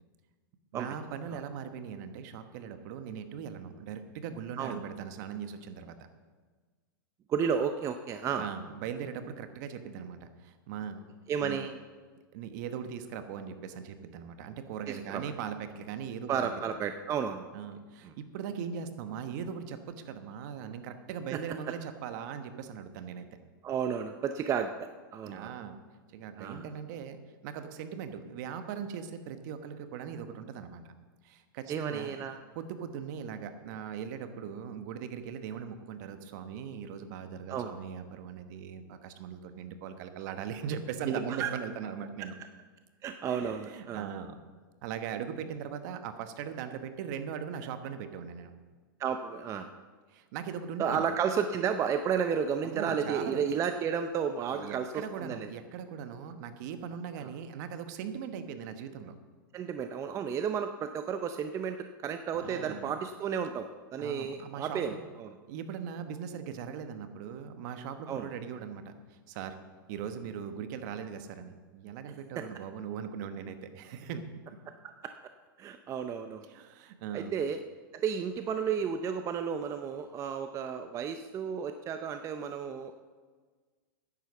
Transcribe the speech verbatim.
నా పంపించారు. పనులెలా అవును. మారిపోయినాయి అనంటే షాప్‌కెళ్ళేటప్పుడు నేనెటూ ఎళ్ళను. డైరెక్ట్‌గా గుడిలోనే అవును. అడుగుపెడతాను స్నానం జేసొచ్చిన తర్వాత. గుడిలో ఓకే. ఓకే. ఆ! ఆ! బయలుదేరేటప్పుడు కరెక్ట్‌గా చెప్పిద్దనమాట. "మా నీ ఏమని? నీ ఏదో ఒకటి తీసుకురా పో" అని జెప్పేసని చెప్పిద్దనమాట. అంటే కూరగాయలు కానీ, తీసుకురమ్మని. పాల ప్యాకెట్లు గానీ ఏదో ఒకటి పాల పాల చెప్పిద్ది. ప్యాకెట్. అవునవును. ఆ! హ్మ్. "ఇప్పటిదాకా ఏం చేస్తున్నావు మా? ఏదో ఒకటి చెప్పొచ్చు కదా మా! నేను కరెక్ట్‌గా బయలుదేరే ముందలే చెప్పాలా?" అని జెప్పేసని అడుగుతాను నేనైతే. అవునవును. కొ చికాకుగా. ఆ! అవునవును. చికాకుగా. ఆ! ఏంటనంటే నాకదొక సెంటిమెంటు. వ్యాపారం చేసే ప్రతి ఒక్కళ్ళకి కూడాను ఇదొకటుంటదనమాట. ఏమని? ఖచ్చితంగా ఎలా? పొద్దు పొద్దున్నే ఇలాగ ఆహ్, ఎళ్ళేటప్పుడు గుడి దగ్గరికెళ్ళి దేవుడిని మొక్కుకుంటారు. "స్వామి ఈరోజు బాగా జరగాలి అవును. స్వామి వ్యాపారం అనేది. బా కస్టమర్లతోటి నిండిపోవాలి, కళకళలాడాలి" అని చెప్పేసని దండం నిండిపో పెట్టుకొని ఎళ్తాననమాట నేను. అవునవును. ఆ! ఆ! అలాగే అడుగు పెట్టిన తర్వాత ఆ ఫస్ట్ అడుగు దాంట్లో పెట్టి, రెండో అడుగు నా షాప్‌లోనే పెట్టేవాడిని నేను. షాపు ఆ! సో, అలా నాకిదొకటుండిపోయింది. కలిసొచ్చిందా? బ ఎప్పుడైనా మీరు అబ్బో! గమనించారా? అలా చే చాలా ఇలా ఇలా చేయడంతో బాగా ఎక్కడ కూడాను, కలిసొస్తుందనేది? ఎక్కడ కూడాను నాకే పనున్నా ఆ! గాని నాకదొక సెంటిమెంట్ అయిపోయింది నా జీవితంలో. సెంటిమెంట్. అవును. అవును. ఏదో మనకు ప్రతి ఒక్కరికి ఒక సెంటిమెంట్ కనెక్ట్ అవుతే దాన్ని ఆ! పాటిస్తూనే ఉంటాం. ఆ! దాన్ని మా ఆపేయం. షాప్‌లో అవును. ఎప్పుడన్నా బిజినెస్ సరిగ్గా జరగలేదన్నప్పుడు, మా షాప్‌లో అవును. కుర్రోడు అడిగేవాడనమాట. "సార్ ఈరోజు మీరు గుడికెళ్ళి రాలేదు గదా సార్" అని. ఎలా కనిపెట్టావురా ను బాబు నువ్వు అనుకునేవాడిని నేనైతే. అవునవునవును. ఆ! అయితే, అయితే ఈ ఇంటి పనులు, ఈ ఉద్యోగ పనులు మనము ఆహ్, ఒక వయస్సు వచ్చాక అంటే మనము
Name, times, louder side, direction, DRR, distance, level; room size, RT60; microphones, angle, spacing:
voice 1, 0.7-6.0 8.4-11.0 11.4-11.6 12.3-16.5 17.5-23.3 25.3-25.8 26.1-27.2 27.4-30.8 31.2-32.2 32.5-42.3 43.3-44.4 44.8-48.5 50.1-51.1 52.6-53.4 54.5-59.1 62.3-62.9 64.0-65.0 65.5-68.9 69.3-69.6 69.9-74.2 76.5-77.3, right 7 dB, 55° right, 9 dB, 1.2 m, -40 dB
voice 2, 7.3-8.5 11.3-11.8 14.9-15.3 16.3-17.5 18.0-18.1 21.3-21.4 23.6-25.5 26.4-26.6 31.7-32.4 37.5-37.7 41.1-41.5 43.0-44.1 49.0-49.7 50.8-55.5 57.2-57.3 59.5-65.3 68.1-68.3 72.4-72.5 75.6-76.5 77.1-77.6 77.9-83.0, right 7 dB, 25° right, 8 dB, 0.6 m, -32 dB
10.0 x 8.0 x 6.9 m, 1.4 s
hypercardioid pair, 125°, 12 cm